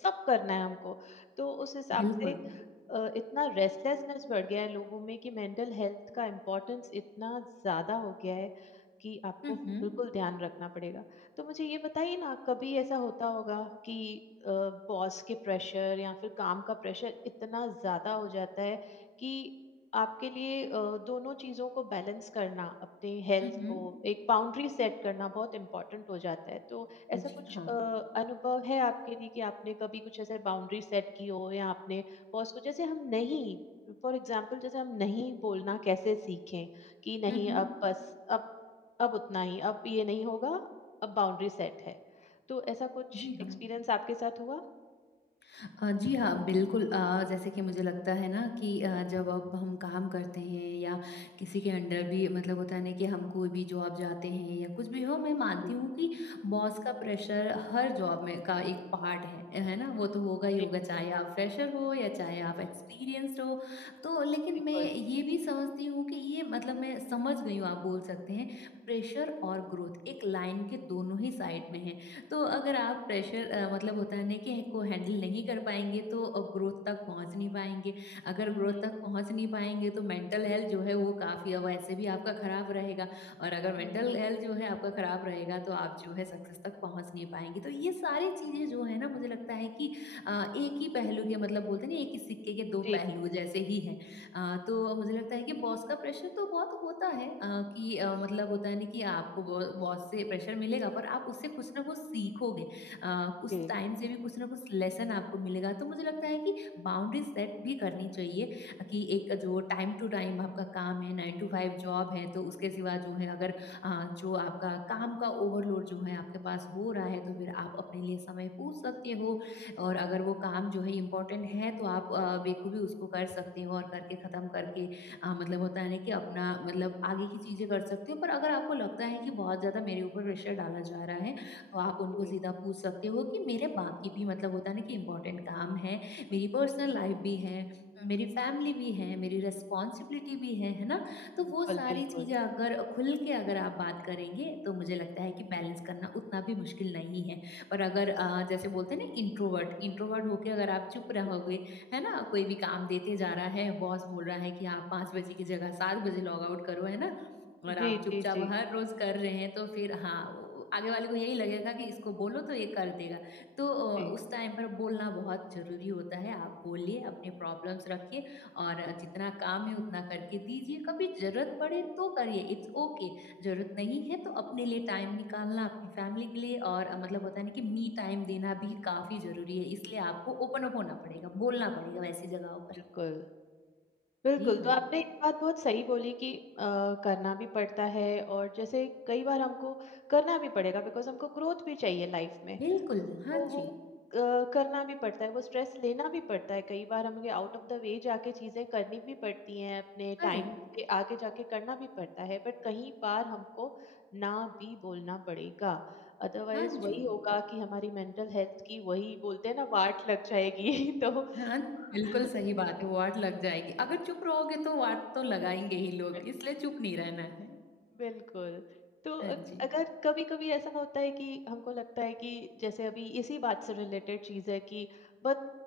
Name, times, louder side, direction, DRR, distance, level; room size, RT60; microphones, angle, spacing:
voice 1, 0.0-2.3 2.9-8.7 9.0-17.1 17.4-19.5 19.9-22.7 23.0-27.2 27.5-33.6 33.9-37.9 38.3-38.4 39.0-40.6 41.0-43.3 43.6-44.6 55.6-55.7 60.6-60.7 64.7-64.9 78.5-78.8 83.8-84.2 92.8-93.0 103.5-103.7 132.1-132.3 141.4-142.3 151.2-151.3 157.7-158.5 164.0-164.1 182.9-183.2 184.2-192.6 193.3-193.7 194.1-211.5 212.0-212.2 218.0-218.6 219.0-225.3, left 5 dB, 40° left, 10 dB, 0.5 m, -34 dB
voice 2, 2.0-2.4 9.4-9.9 23.4-23.8 27.1-27.2 27.5-27.7 37.3-37.6 43.1-43.6 45.4-86.4 86.8-137.7 138.0-157.3 157.6-175.7 176.0-182.8 184.4-184.7 192.5-193.7 200.2-200.4 206.5-207.0 211.4-211.6 211.9-217.6 219.2-219.7, left 4 dB, 80° left, 9 dB, 0.8 m, -34 dB
19.5 x 7.4 x 3.4 m, 1.5 s
wide cardioid pair, 55°, 18 cm